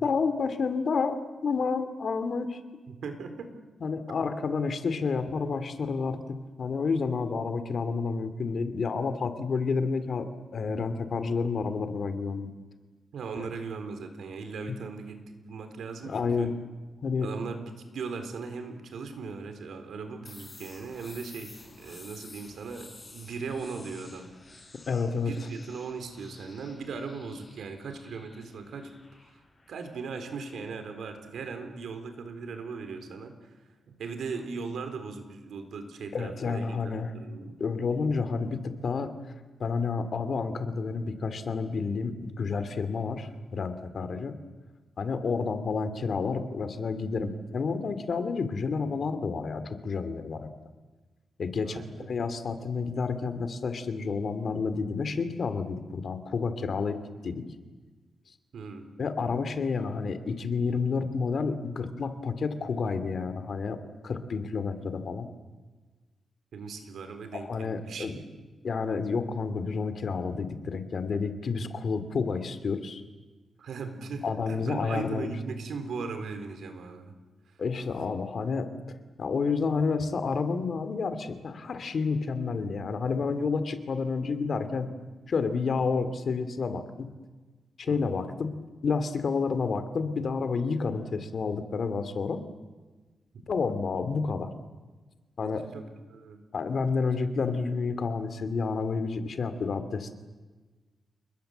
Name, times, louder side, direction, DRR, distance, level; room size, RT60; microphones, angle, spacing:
voice 1, 0.0-2.6 3.8-12.5 16.0-16.5 17.0-17.3 24.9-25.3 36.1-37.1 37.6-39.1 39.6-44.3 45.0-50.5 51.4-51.8 52.1-57.0 57.2-57.4 59.0-63.8 64.0-65.3 67.3-68.1 68.6-73.0 74.2-75.3 77.6-78.7 79.2-84.9 85.3-87.1 87.8-88.5 88.8-92.4 93.5-94.5 95.4-95.6 96.5-100.1, left 4 dB, 55° left, 10 dB, 2.5 m, -30 dB
voice 2, 3.0-3.5 13.1-16.5 17.2-24.3 25.2-28.9 29.7-33.6 33.9-37.6 44.0-44.3 51.6-52.1 58.5-58.9 66.5-68.4 73.6-77.2 77.5-77.6 87.9-88.1 95.4-96.4, right 4 dB, 80° right, 8 dB, 4.0 m, -38 dB
sound 1, 20.2-31.9, left 2 dB, 25° left, 4.6 m, -52 dB
29.0 x 20.5 x 8.0 m, 1.3 s
wide cardioid pair, 130°, 0 cm